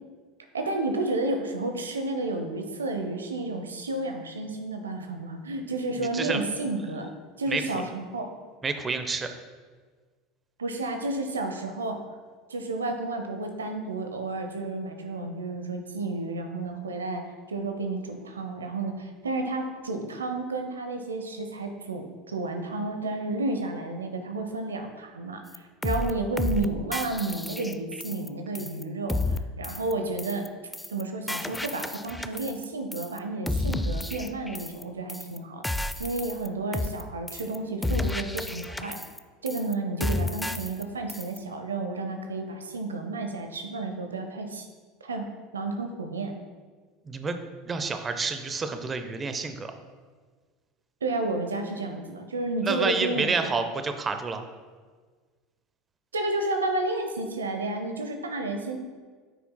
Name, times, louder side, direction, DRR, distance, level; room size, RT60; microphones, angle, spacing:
voice 1, 0.5-7.1 7.4-8.3 10.6-12.0 12.5-30.4 30.9-35.6 36.0-39.0 39.4-44.7 45.0-46.3 51.0-53.5 56.1-58.8, right 2 dB, 85° right, 5 dB, 0.6 m, -31 dB
voice 2, 6.1-6.5 7.5-7.8 8.6-9.3 47.0-47.4 47.6-49.7 52.6-54.4, right 4 dB, 25° right, 7 dB, 0.6 m, -29 dB
sound 1, 25.5-25.6 25.8-26.1 26.4-26.6 26.9-28.3 28.5-28.8 29.1-29.4 29.6-29.9 30.2-30.5 30.7-31.0 31.3-32.6 32.9-33.2 33.5-34.8 35.1-35.4 35.6-36.5 36.7-37.0 37.3-37.6 37.8-39.2 39.5-39.7 40.0-40.8 41.1-41.4, left 2 dB, 10° left, 0.3 m, -31 dB
9.6 x 5.7 x 2.2 m, 1.5 s
hypercardioid pair, 80°, 0 cm